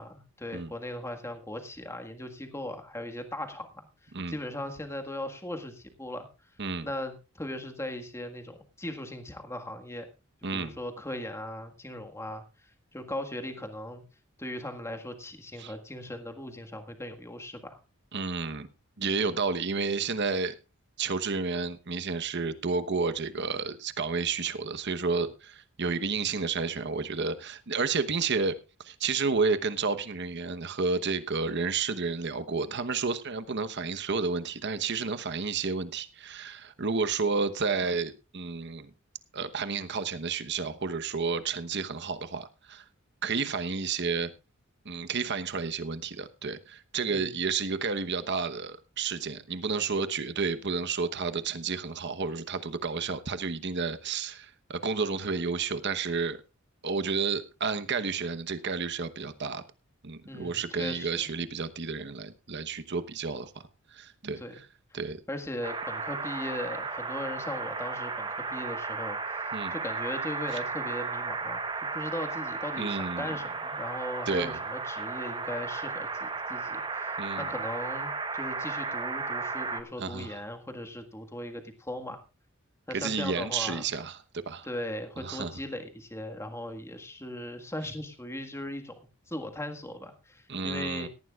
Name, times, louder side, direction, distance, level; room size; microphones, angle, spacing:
voice 1, 0.0-6.3 6.8-10.1 10.5-12.4 12.9-14.0 14.4-17.8 47.1-47.3 60.3-61.3 64.4-64.6 65.3-82.2 82.9-83.8 84.6-91.1, left 1 dB, 15° left, 1.7 m, -38 dB
voice 2, 10.4-10.8 15.6-15.7 18.1-18.7 19.0-20.5 21.0-28.6 28.8-38.9 39.3-42.8 43.2-44.3 44.8-56.4 56.8-59.6 60.0-63.5 63.9-64.7 64.9-65.2 69.5-69.7 72.8-73.3 74.3-74.6 77.2-77.5 80.0-80.4 82.9-84.7 85.2-85.5 90.5-91.1, right 4 dB, 55° right, 1.0 m, -31 dB
sound 1, 65.6-79.8, right 4 dB, 20° right, 1.1 m, -34 dB
18.0 x 14.0 x 2.4 m
head